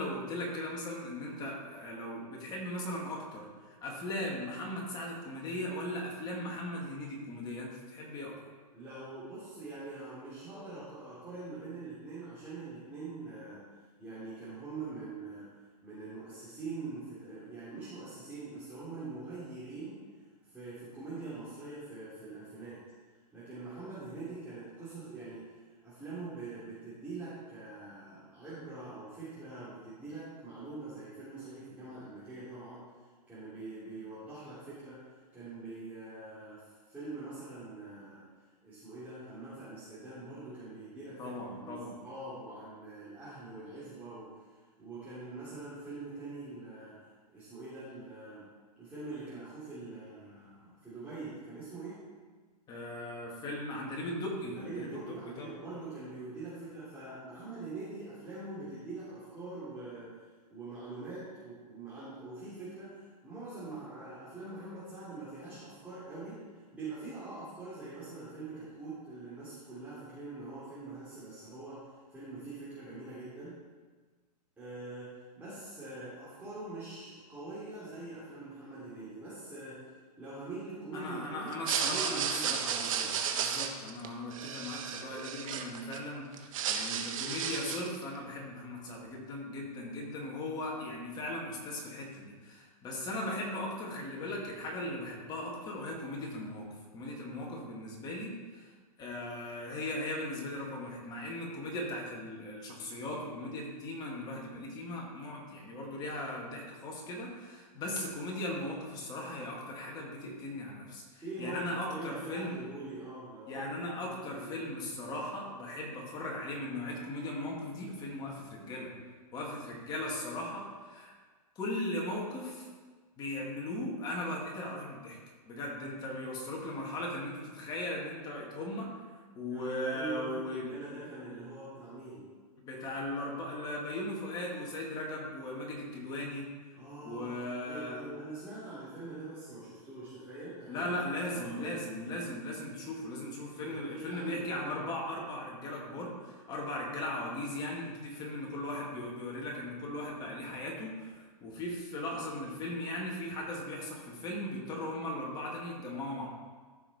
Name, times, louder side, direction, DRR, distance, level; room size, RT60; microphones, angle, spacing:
voice 1, 0.0-8.3 41.2-42.0 52.7-55.5 80.9-96.6 96.9-98.7 99.0-112.6 113.5-118.9 119.3-121.1 121.6-122.7 123.2-125.2 125.5-128.9 129.4-130.8 132.6-136.5 137.0-138.0 140.7-156.3, left 1 dB, 20° left, -2 dB, 2.2 m, -38 dB
voice 2, 8.7-13.6 14.0-15.5 15.8-20.0 20.4-22.8 23.3-25.4 25.8-32.8 33.3-38.2 38.6-47.0 47.3-48.5 48.8-52.0 54.4-60.1 60.5-73.5 74.6-79.9 80.2-81.5 81.8-83.2 111.2-113.7 114.0-114.6 129.4-132.3 136.7-140.9 141.3-141.8 143.6-144.9, right 3 dB, 5° right, -13 dB, 3.0 m, -44 dB
sound 1, 81.5-86.0 86.3-88.0, right 8 dB, 55° right, 1.3 m, -33 dB
14.0 x 5.9 x 4.2 m, 1.4 s
hypercardioid pair, 155°, 21 cm